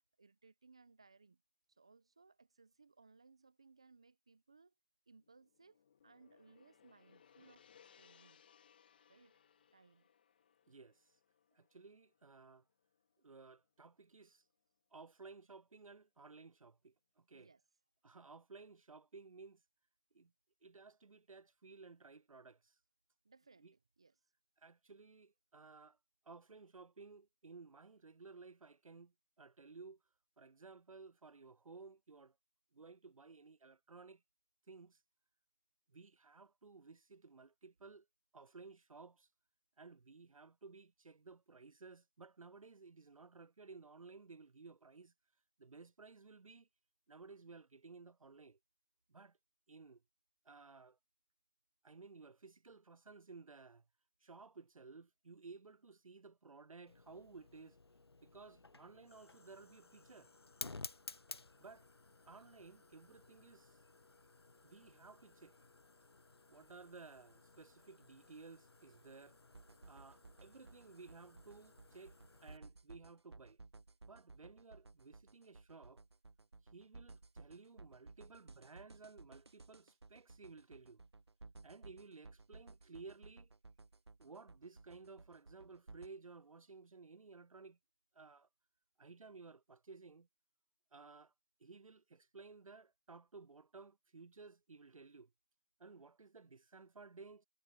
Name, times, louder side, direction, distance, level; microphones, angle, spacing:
voice 1, 0.2-1.4 1.7-4.7 5.1-5.8 6.0-8.4 9.1-9.4 9.7-10.1 17.3-17.7 23.2-24.2, right 4 dB, 10° right, 0.7 m, -65 dB
Gong, 5.2-13.5, left 8 dB, 15° left, 2.9 m, -68 dB
voice 2, 10.7-11.2 11.5-12.6 13.2-14.4 14.9-17.5 18.0-19.6 20.1-20.3 20.6-22.8 23.6-23.7 24.6-26.0 26.3-30.0 30.4-32.4 32.7-34.2 34.7-35.0 35.9-38.1 38.3-39.3 39.8-45.1 45.6-46.7 47.1-48.6 49.1-49.4 49.7-50.0 50.4-51.0 51.8-53.8 54.2-57.8 58.2-60.3 61.6-61.8 62.3-63.8 64.6-65.5 66.5-69.4 69.9-72.2 72.4-73.6 74.1-76.0 76.7-81.0 81.6-83.5 84.2-87.8 88.1-88.5 89.0-90.3 90.9-91.3 91.6-95.3 95.8-97.5, right 4 dB, 80° right, 0.5 m, -56 dB
Fire, 56.9-72.6, left 3 dB, 50° left, 0.8 m, -56 dB
sound 1, 69.5-86.1, right 3 dB, 50° right, 1.4 m, -58 dB
figure-of-eight pair, 170°, 17 cm